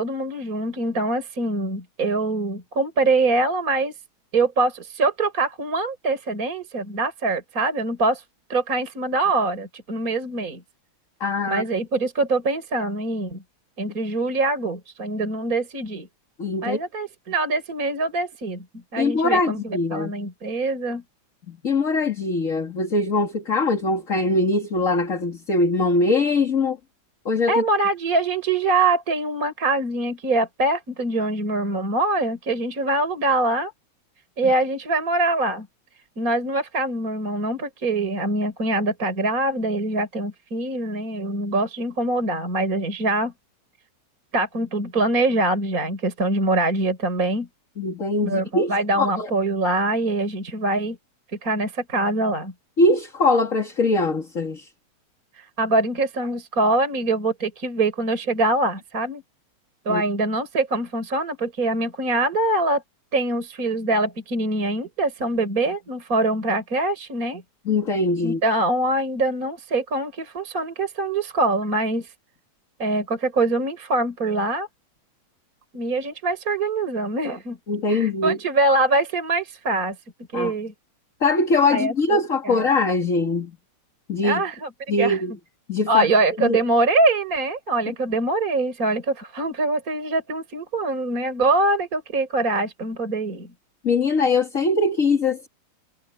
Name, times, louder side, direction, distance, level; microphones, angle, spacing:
voice 1, 0.0-4.0 4.3-8.2 8.5-10.6 11.5-13.4 13.8-16.1 16.6-21.0 27.5-33.7 34.4-35.7 36.2-43.3 44.3-47.5 48.2-51.0 51.3-52.5 55.3-59.2 59.8-62.8 63.1-67.4 68.2-72.1 72.8-74.7 75.7-77.6 77.9-80.0 80.3-80.7 81.7-82.6 84.2-84.7 85.0-85.2 85.9-93.5, right 2 dB, 25° right, 4.9 m, -24 dB
voice 2, 11.2-11.6 16.4-16.8 19.0-20.1 21.5-26.8 27.3-27.6 34.4-34.5 47.8-49.3 52.8-54.7 59.9-60.0 67.7-68.4 77.7-78.4 80.3-80.5 81.2-83.6 84.1-84.4 84.9-85.3 85.7-86.1 86.4-86.6 93.8-95.5, left 3 dB, 30° left, 2.3 m, -22 dB
omnidirectional pair, 3.5 m